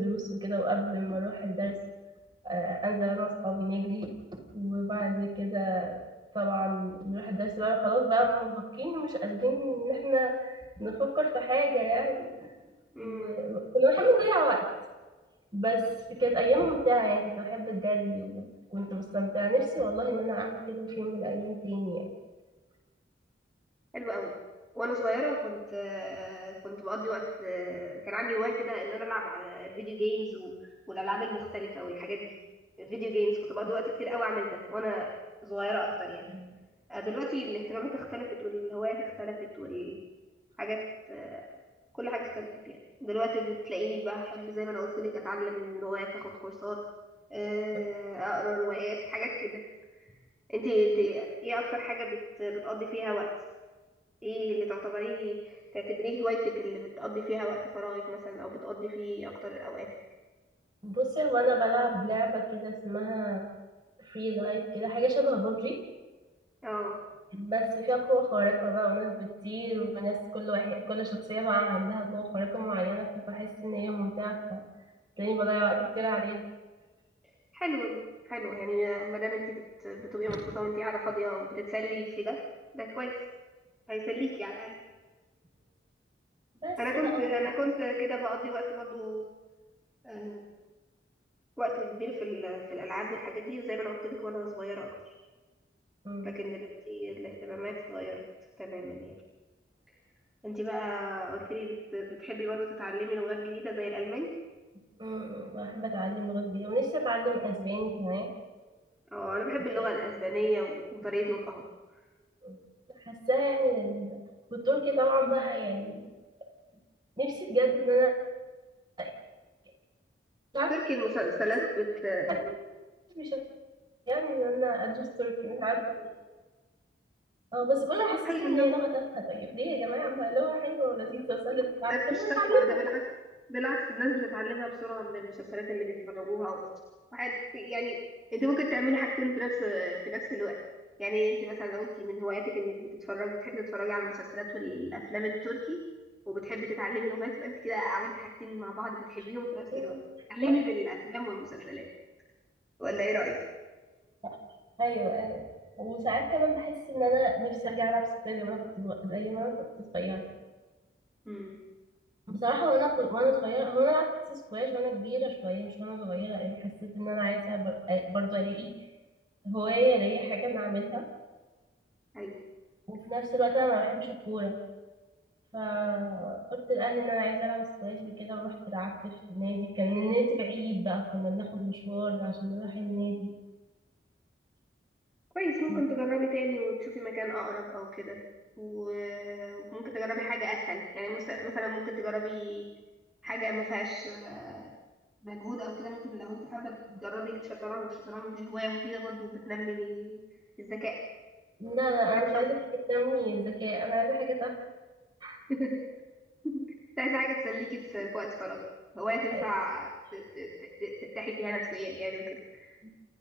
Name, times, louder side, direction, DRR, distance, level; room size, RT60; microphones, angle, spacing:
voice 1, 0.0-1.7 2.4-6.0 6.3-12.5 13.0-14.6 15.5-22.0 36.3-36.5 47.7-47.8 60.8-63.4 64.0-65.8 67.3-74.6 75.2-76.4 80.3-80.5 86.6-87.3 96.0-96.3 97.2-97.5 105.0-108.3 109.8-109.9 112.4-112.6 113.1-114.2 114.5-116.1 117.2-118.1 119.0-119.1 120.5-120.7 122.3-122.5 123.1-123.4 124.1-126.1 127.5-132.8 149.7-150.0 150.4-150.5 154.2-154.4 154.8-155.5 155.8-160.2 162.3-164.1 164.5-168.7 169.4-171.0 172.9-174.5 175.5-183.3 185.7-185.8 196.9-197.0 201.6-202.6 202.9-204.5 205.2-205.4 209.3-209.5 212.8-212.9, right 1 dB, 25° right, 0 dB, 6.6 m, -30 dB
voice 2, 13.0-13.3 23.9-24.3 24.7-32.3 32.8-35.1 35.4-36.3 36.9-40.0 40.6-40.8 41.1-41.5 41.9-46.8 47.3-49.6 50.5-53.3 54.2-59.9 66.6-67.0 77.5-78.0 78.2-82.4 82.7-83.1 83.9-84.8 86.8-89.2 90.0-90.4 91.6-94.9 96.2-98.2 98.6-99.2 100.4-104.3 109.1-111.6 120.7-122.3 128.2-128.7 131.9-132.9 133.5-136.7 137.1-138.0 138.3-140.6 141.0-145.8 146.3-150.0 150.3-151.9 152.8-153.4 161.3-161.6 172.1-172.4 185.3-188.2 188.6-192.7 193.2-194.7 195.2-200.2 200.6-201.0 202.1-202.4 205.5-205.8 206.4-208.6 208.9-212.7, equal, 5° right, -3 dB, 4.2 m, -34 dB
30.0 x 30.0 x 4.1 m, 1.2 s
head